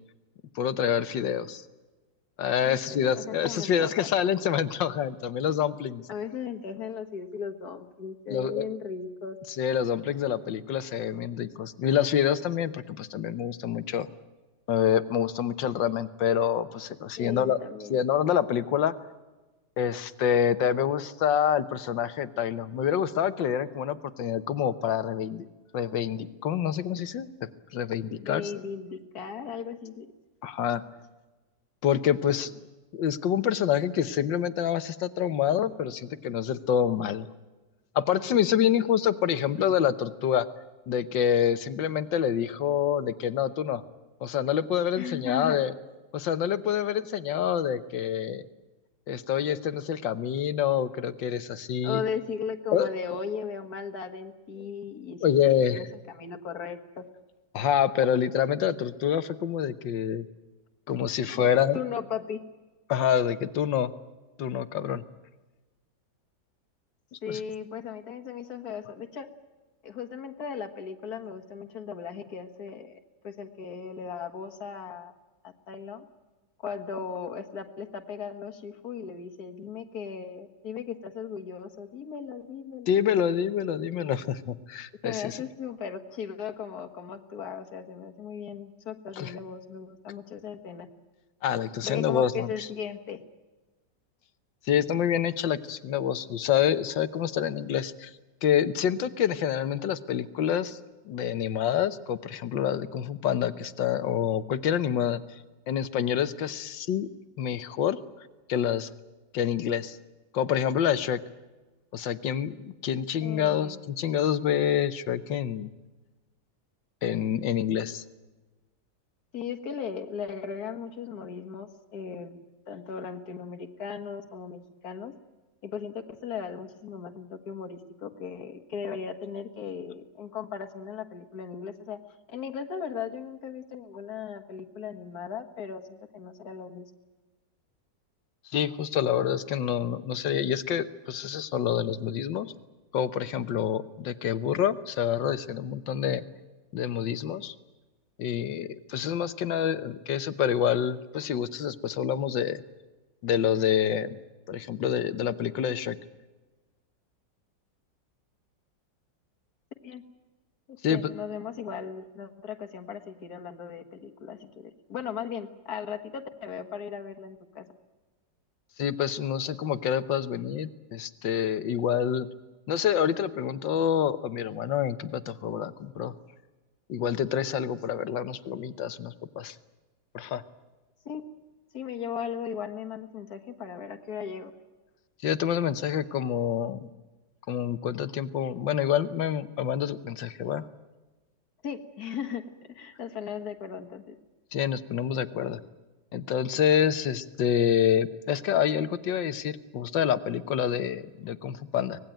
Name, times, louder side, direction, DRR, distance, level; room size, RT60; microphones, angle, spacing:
voice 1, 0.6-1.6 2.4-6.0 8.3-8.7 9.6-14.1 14.7-17.6 17.9-18.9 19.8-25.5 25.7-28.5 30.4-30.8 31.8-32.5 32.9-37.3 38.0-40.5 40.9-43.8 44.2-45.7 46.1-48.5 49.1-52.0 52.7-52.9 54.6-54.7 55.2-55.8 57.5-60.3 60.9-61.8 62.9-63.9 64.4-65.0 67.1-67.4 82.9-85.4 89.2-89.3 91.4-92.7 94.7-98.1 98.4-100.8 101.1-105.2 105.7-107.1 107.4-108.0 108.5-108.9 109.3-110.0 110.3-111.2 111.9-115.7 117.0-118.0 138.5-142.5 142.9-146.2 146.7-147.5 148.2-152.6 153.2-154.2 154.5-156.0 160.8-161.1 168.8-172.3 172.7-176.1 176.9-179.6 180.2-180.4 185.2-186.9 187.5-190.6 194.5-195.6 196.1-202.0, left 9 dB, 90° left, 13 dB, 1.7 m, -27 dB
voice 2, 2.6-4.1 6.1-9.4 17.2-18.0 28.2-30.1 45.0-45.6 51.8-55.4 55.7-57.0 61.3-61.5 61.7-62.4 67.2-69.3 69.8-73.0 73.2-75.1 75.4-76.0 76.6-82.9 85.0-90.9 91.8-93.2 113.2-113.8 119.3-125.1 125.6-132.0 132.3-136.9 159.8-160.0 160.9-167.7 181.1-181.2 181.7-184.5 191.6-192.4 192.7-194.2, left 7 dB, 60° left, 6 dB, 2.0 m, -37 dB
24.5 x 19.0 x 9.1 m, 1.2 s
omnidirectional pair, 1.9 m